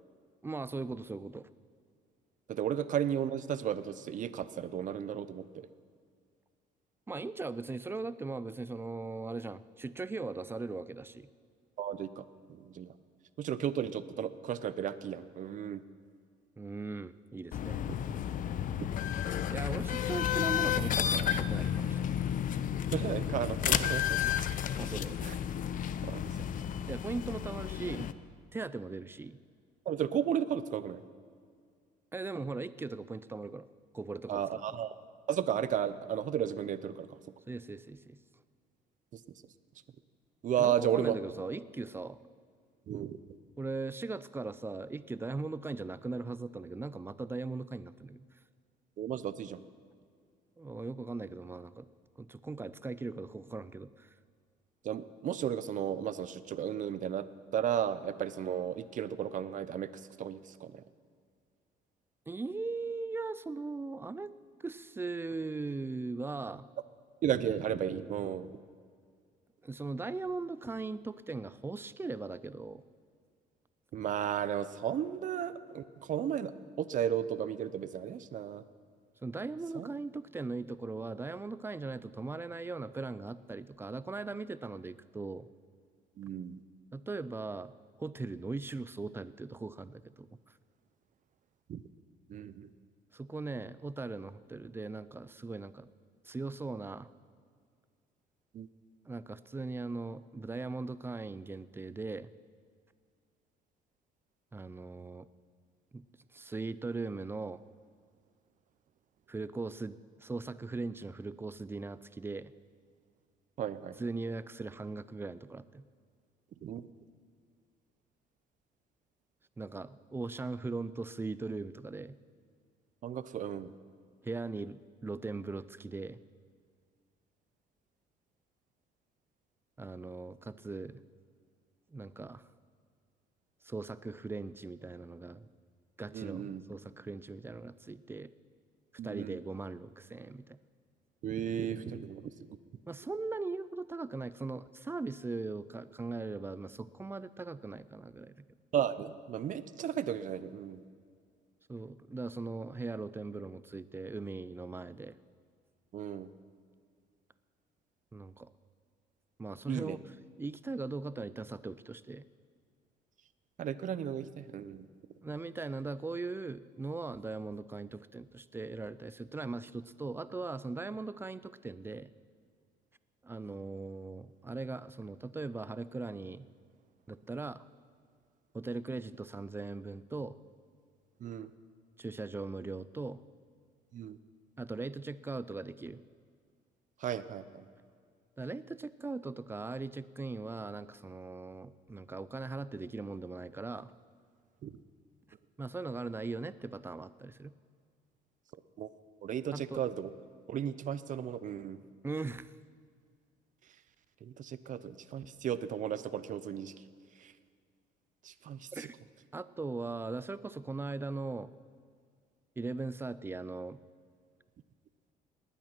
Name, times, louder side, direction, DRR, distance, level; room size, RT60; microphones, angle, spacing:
voice 1, 0.4-1.5 7.1-11.3 16.6-17.8 19.5-22.1 24.8-25.2 26.9-28.1 28.5-29.4 32.1-33.7 33.9-34.4 37.5-38.2 40.6-42.2 43.6-48.3 50.6-51.9 52.2-54.1 62.3-64.3 64.6-66.6 69.6-72.8 79.2-85.5 86.9-87.7 88.0-90.3 93.1-95.9 96.2-97.1 99.1-102.3 104.5-105.3 105.9-106.0 106.3-107.6 109.3-112.5 114.0-115.8 119.6-122.2 124.2-126.2 129.8-131.0 131.9-132.5 133.6-135.5 136.0-138.3 139.0-140.6 142.9-148.3 151.7-155.2 158.1-158.5 159.4-162.3 165.2-172.1 173.2-176.5 177.1-177.6 178.5-180.4 182.0-183.2 184.6-186.0 188.4-193.9 195.6-197.5 199.5-199.8 202.0-202.5 208.7-208.9 209.3-211.5 212.6-213.8, right 3 dB, 15° right, 16 dB, 0.4 m, -39 dB
voice 2, 2.5-5.7 11.8-12.2 12.5-12.9 13.4-15.8 18.8-18.9 22.9-24.6 25.2-25.3 26.0-26.2 29.9-31.0 34.3-35.0 35.3-37.1 39.1-39.2 40.4-41.2 42.9-43.2 49.0-49.6 54.8-57.3 57.5-60.8 67.2-68.5 73.9-78.6 79.8-79.9 86.2-86.6 91.7-91.8 92.3-92.7 98.5-98.7 113.6-114.0 116.6-116.9 123.0-123.7 136.1-136.6 139.0-139.4 141.2-142.3 148.7-150.8 155.9-156.3 159.7-160.0 163.6-164.9 181.2-181.5 183.9-184.2 187.0-187.7 194.6-194.8 198.8-198.9 199.2-200.1 200.5-201.8 204.2-206.7 207.2-207.3 208.2-208.9, right 9 dB, 50° right, 14 dB, 0.7 m, -34 dB
sound 1, 17.5-28.1, left 9 dB, 50° left, 0.6 m, -32 dB
19.5 x 9.2 x 6.0 m, 2.1 s
cardioid pair, 110°, 17 cm